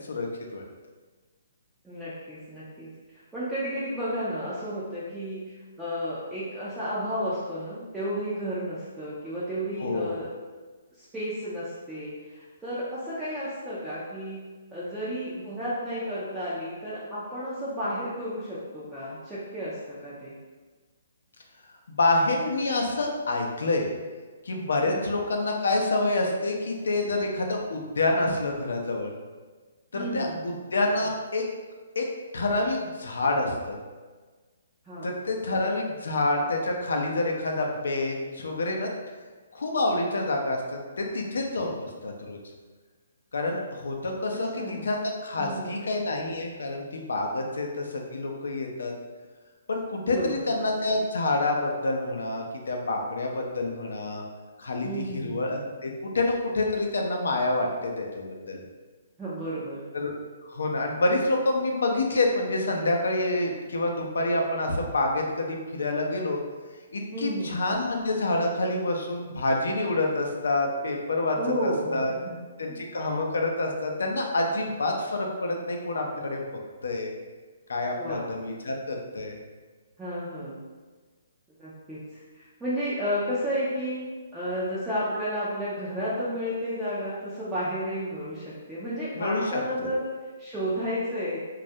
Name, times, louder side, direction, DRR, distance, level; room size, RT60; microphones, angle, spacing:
voice 1, 0.1-0.6 9.8-10.1 21.9-23.9 24.4-29.1 29.9-31.4 32.0-32.1 32.3-33.8 35.0-38.9 39.5-42.4 43.3-48.9 49.7-54.2 54.6-58.6 59.9-60.1 60.5-66.4 66.9-72.1 72.6-76.5 76.8-77.1 77.7-79.4 89.2-89.9, left 2 dB, 90° left, 1 dB, 0.4 m, -27 dB
voice 2, 1.8-2.9 3.3-10.3 11.0-14.4 14.7-20.4 29.9-30.5 34.9-35.1 44.3-44.9 45.4-45.8 50.0-50.5 54.8-55.4 59.2-59.8 67.1-67.6 71.4-72.4 72.7-72.8 78.0-78.2 80.0-80.6 81.6-84.0 84.3-90.0 90.4-91.4, equal, 5° right, -11 dB, 0.3 m, -32 dB
2.3 x 2.0 x 2.7 m, 1.4 s
hypercardioid pair, 165°, 0 cm